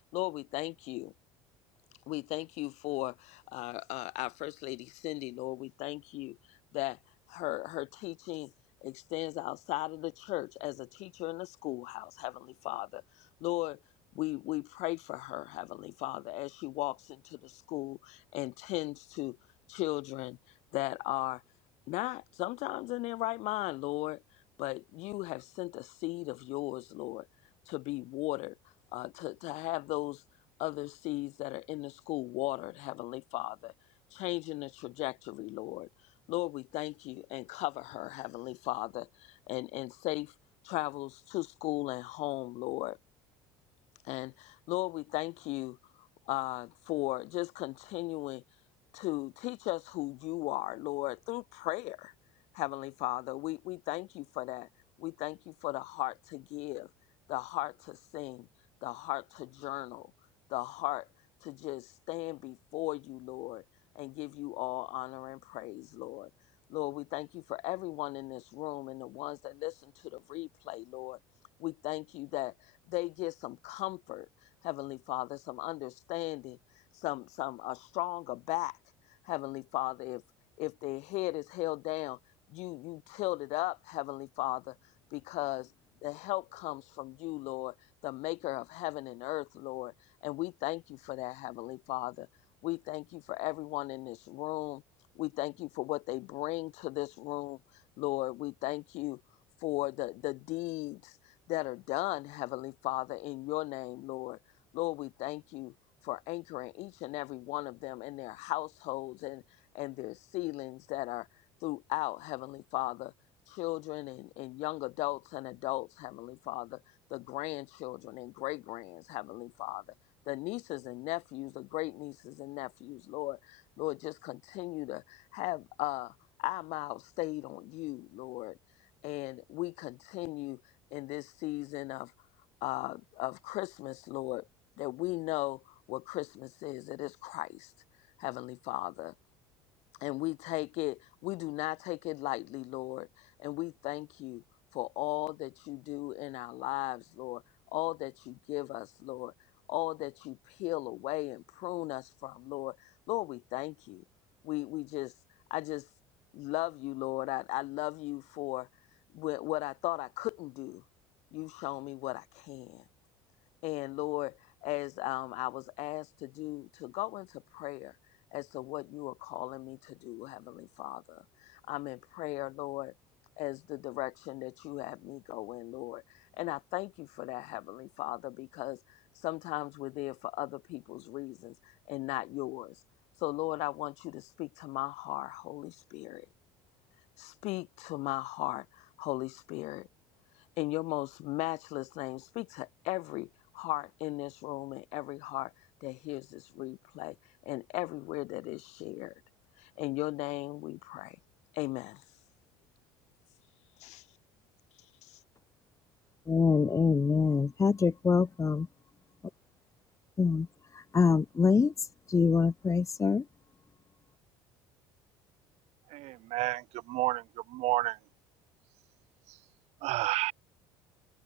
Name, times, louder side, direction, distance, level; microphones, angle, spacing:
voice 1, 0.1-1.1 2.1-7.0 7.3-8.5 8.8-13.8 14.1-19.4 19.7-20.4 20.7-21.4 21.9-24.2 24.6-27.3 27.7-28.6 28.9-30.2 30.6-33.7 34.1-35.9 36.3-40.3 40.6-43.0 44.0-48.4 48.9-52.1 52.5-54.7 55.0-56.9 57.3-58.5 58.8-60.1 60.5-61.1 61.4-63.6 63.9-66.3 66.7-71.2 71.6-74.3 74.6-76.6 76.9-78.8 79.2-80.2 80.6-82.2 82.5-84.7 85.1-85.7 86.0-87.7 88.0-89.9 90.2-92.3 92.6-94.8 95.1-97.6 98.0-99.2 99.6-104.4 104.7-105.7 106.0-109.4 109.7-111.3 111.6-113.1 113.5-116.8 117.1-119.8 120.3-128.6 129.0-130.6 130.9-132.1 132.6-134.5 134.8-135.6 135.9-137.7 138.2-139.1 140.0-144.4 144.7-147.4 147.7-149.3 149.7-154.0 154.4-155.1 155.5-155.9 156.3-158.7 159.1-160.8 161.3-162.8 163.6-168.0 168.3-172.9 173.4-182.8 183.2-186.3 187.2-189.9 190.6-195.5 195.8-197.2 197.4-199.1 199.6-201.2 201.5-202.0 203.8-204.1 205.0-205.2, left 21 dB, 60° left, 2.9 m, -37 dB
voice 2, 206.3-208.7 210.2-210.5 210.9-211.7 212.1-213.2, left 5 dB, 25° left, 1.2 m, -25 dB
voice 3, 215.9-216.6 216.9-217.2 217.5-217.9 219.8-220.3, right 18 dB, 55° right, 0.9 m, -29 dB
hypercardioid pair, 65°, 13 cm